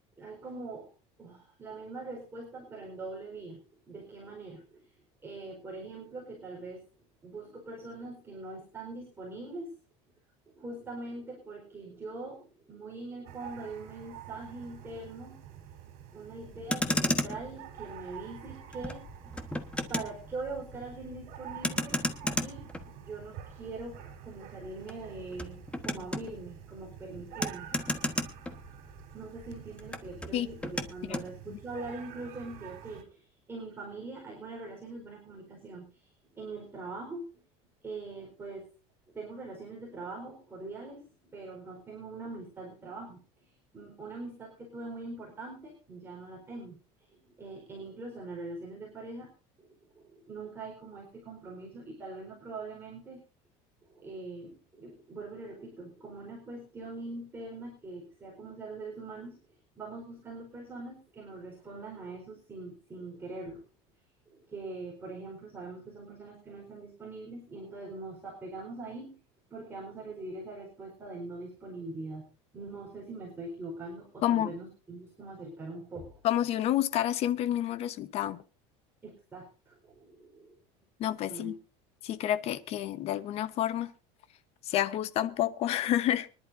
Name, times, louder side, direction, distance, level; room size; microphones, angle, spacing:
voice 1, 0.2-0.9 1.2-4.8 5.2-6.8 7.2-9.7 10.5-15.4 16.1-19.1 19.9-22.0 22.3-27.7 29.1-36.1 36.4-37.2 37.8-38.7 39.1-41.1 41.3-46.8 47.1-49.3 49.6-49.7 49.9-53.2 53.9-59.4 59.8-63.6 64.3-69.2 69.5-72.3 72.5-76.2 79.0-80.5 81.3-81.5, right 3 dB, 15° right, 4.4 m, -42 dB
sound 1, 13.3-33.0, right 10 dB, 60° right, 3.7 m, -48 dB
Motor vehicle (road), 16.5-29.1 29.4-31.3, left 2 dB, 5° left, 1.2 m, -35 dB
voice 2, 74.2-74.5 76.2-78.4 81.0-81.5 82.0-83.9 84.6-86.3, left 12 dB, 45° left, 1.0 m, -29 dB
24.5 x 11.0 x 2.6 m
cardioid pair, 150°, 15 cm